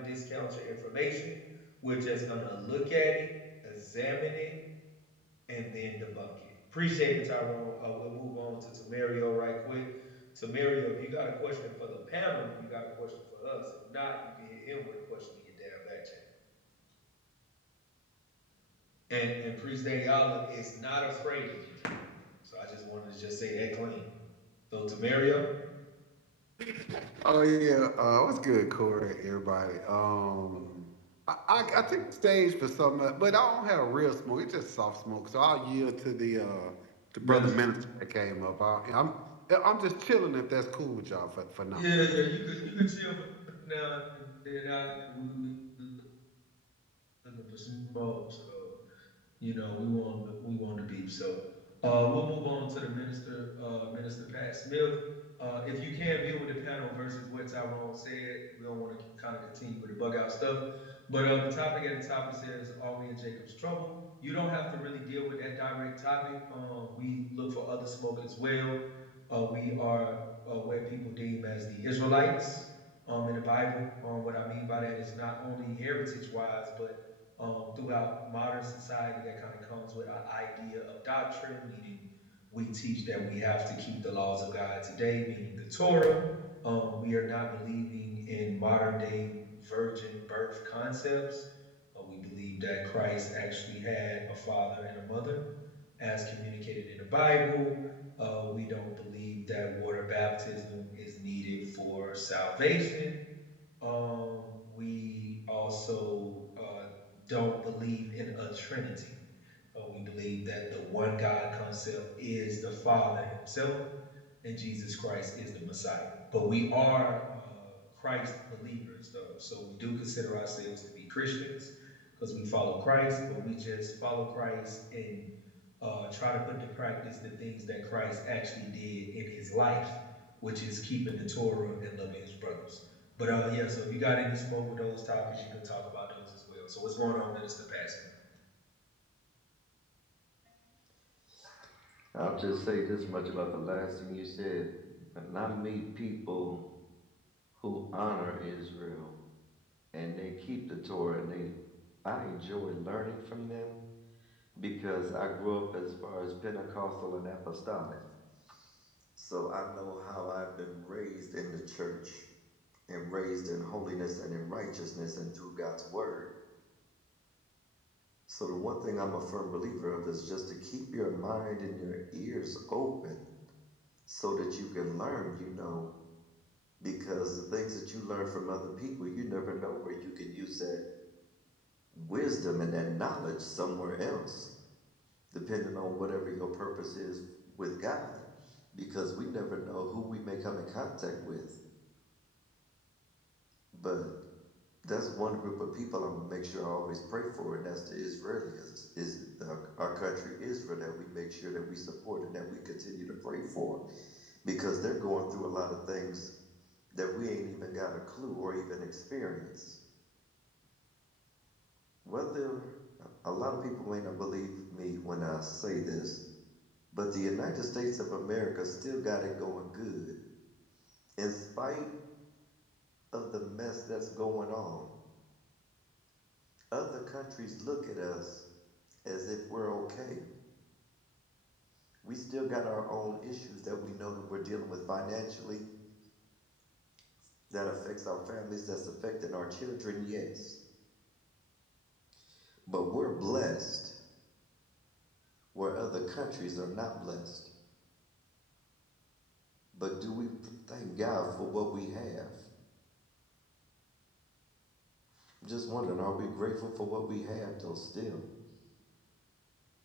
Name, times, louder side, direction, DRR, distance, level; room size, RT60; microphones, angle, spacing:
voice 1, 0.0-1.4 1.8-3.3 3.6-4.5 5.5-6.3 6.7-9.8 10.4-13.6 13.9-16.2 19.1-22.1 22.5-24.0 24.7-25.4 31.7-31.8 37.2-37.5 41.7-43.2 43.6-45.9 47.2-48.7 49.4-51.4 51.8-54.9 55.4-63.9 64.2-68.8 69.3-70.2 70.5-72.6 73.1-76.9 77.4-82.0 82.5-86.2 86.6-91.4 91.9-95.4 96.0-97.7 98.2-103.2 103.8-106.9 107.3-109.1 109.7-113.8 114.4-121.9 122.2-125.2 125.8-130.0 130.4-132.8 133.2-138.1, equal, 55° left, -1 dB, 1.8 m, -34 dB
voice 2, 26.6-30.9 31.3-36.7 37.1-39.1 39.5-41.8 42.8-42.9, right 6 dB, 65° right, 12 dB, 0.4 m, -29 dB
voice 3, 141.3-144.7 145.1-146.6 147.6-149.1 149.9-151.5 152.0-153.7 154.6-158.0 158.5-158.7 159.2-162.2 162.9-166.3 168.3-173.3 174.1-175.9 176.8-180.8 181.9-184.5 185.3-187.2 187.6-191.5 193.7-194.1 194.8-206.3 206.9-209.8 212.1-212.7 213.0-216.2 216.9-220.2 221.2-221.9 223.1-224.9 226.7-228.4 229.0-230.3 232.0-235.6 237.5-240.6 242.2-243.9 245.5-247.4 249.7-250.3 250.7-252.5 255.4-258.3, left 1 dB, 5° right, -2 dB, 1.0 m, -38 dB
10.5 x 4.2 x 3.3 m, 1.2 s
head